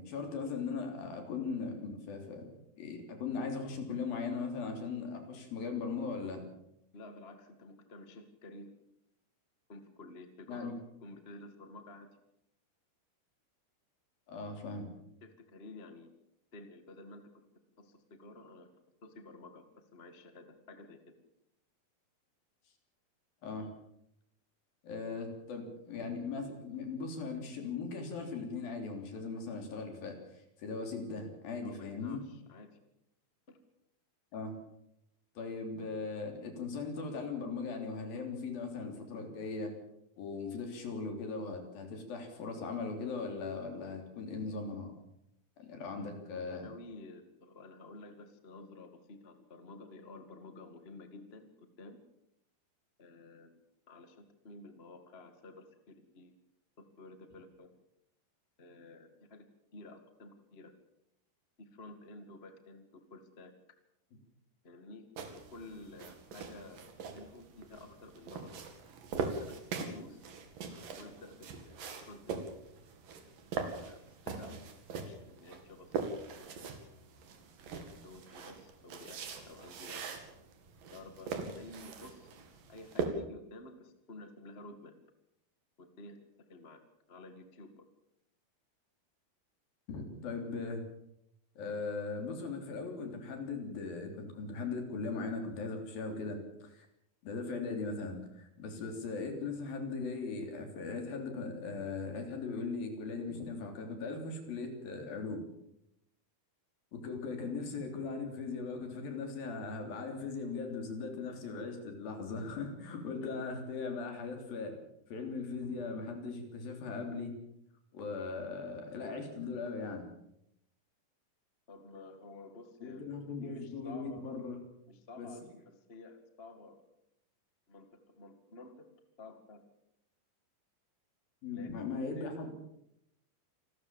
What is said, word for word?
شرط مثلا ان انا اكون في, في إيه، اكون عايز اخش في كليه معينه مثلا عشان اخش في مجال البرمجه ولا لا؟ لا بالعكس، انت ممكن تعمل شيفت كارير، تكون في كليه تجاره يعني تكون بتدرس برمجه عادي. اه فاهم. شيفت كارير يعني تنقل، بدل ما انت كنت بتتخصص تجاره، انا تخصصي برمجه بس معيش شهاده، حاجه زي كده. اه آه، طب يعني مثلا بص، هو مش ممكن اشتغل في الاثنين عادي، هو مش لازم مثلا اشتغل في في ده واسيب ده عادي، اه ما فاهمني؟ يمنعش عادي. اه طيب آه، تنصحني طب اتعلم برمجه يعني، وهل هي مفيده مثلا الفتره الجايه ومفيده في الشغل وكده، وهتفتح فرص عمل وكده، ولا ولا هتكون ايه نظامها؟ يعني لو عندك مفيدة اه قوي. أنا هقول لك بس نظرة بسيطة عن البرمجة. هي اه البرمجة مهمة جدا قدام، آه علشان تصميم المواقع، سايبر سيكيورتي، سوفت وير ديفلوبر. في حاجات كتيرة، أقسام كتيرة، في فرونت اند وباك اند وفول ستاك، فاهمني؟ وكل حاجة منهم فيها أكتر من لغة. ممكن تبدأ بالسي وابدأ بالفرونت اند، ابدأ بالجافا سكريبت، نود جي اس او رياكت او انجلر، لارفا، اي بص، اي حاجه تيجي قدامك بس تكون راسم لها رود ماب، والدنيا هتسهل معاك على اليوتيوب برضه. طيب آه، بص انا في الاول كنت محدد، كنت كنت محدد كليه معينه كنت عايز اخشها وكده، ده ده في اعدادي مثلا. بس بس لقيت مثلا حد جاي، لقيت حد آه، لقيت حد بيقول لي الكليه دي مش هتنفع وكده، كنت عايز اخش كليه آه، علوم. وك- وك- كان نفسي اكون عالم فيزياء بقى، كنت فاكر نفسي ه- هبقى عالم فيزياء بجد، وصدقت نفسي وعشت اللحظه. قلت هخترع بقى حاجات في في علم الفيزياء محدش اكتشفها قبلي، و لا عشت الدور قوي يعني. طب ما هو بص، هي ممكن اخرج دي مش بالشغل مية صعبة، مره. مش صعبة بس عليك، بس هي صعبة. منطق منطق منطق صعب فعلا. مم، ما لأن ما هيبقى لأن حد.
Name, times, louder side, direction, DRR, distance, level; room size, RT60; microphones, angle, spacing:
voice 1, 0.0-2.5 2.8-6.4 10.5-10.7 14.3-14.9 23.4-23.7 24.8-32.2 34.3-34.6 35.4-39.7 40.2-44.9 45.6-46.7 74.5-74.6 89.9-90.8 91.6-96.9 97.2-105.4 106.9-114.8 115.1-117.4 117.9-120.1 122.8-124.6 125.2-125.3 131.4-132.5, left 4 dB, 65° left, 4 dB, 5.0 m, -39 dB
voice 2, 6.9-8.7 9.7-10.7 11.0-12.2 15.2-16.1 16.5-17.4 17.8-18.7 19.0-21.0 31.6-32.8 33.5-33.6 46.3-52.0 53.0-56.3 56.8-57.7 58.6-59.5 59.7-60.7 61.6-63.5 64.6-65.1 65.3-68.5 69.2-70.3 71.0-72.5 73.8-74.6 74.9-76.7 78.0-80.1 80.9-82.3 82.7-84.9 85.8-86.2 86.5-86.8 87.1-87.8 113.2-113.3 121.7-123.0 123.4-124.3 124.9-126.8 127.7-128.9 129.2-129.6 131.5-131.8 132.1-132.3, left 2 dB, 30° left, 8 dB, 1.2 m, -52 dB
sound 1, 65.2-83.1, right 5 dB, 60° right, 3.8 m, -42 dB
28.0 x 13.5 x 7.2 m, 0.79 s
omnidirectional pair, 4.6 m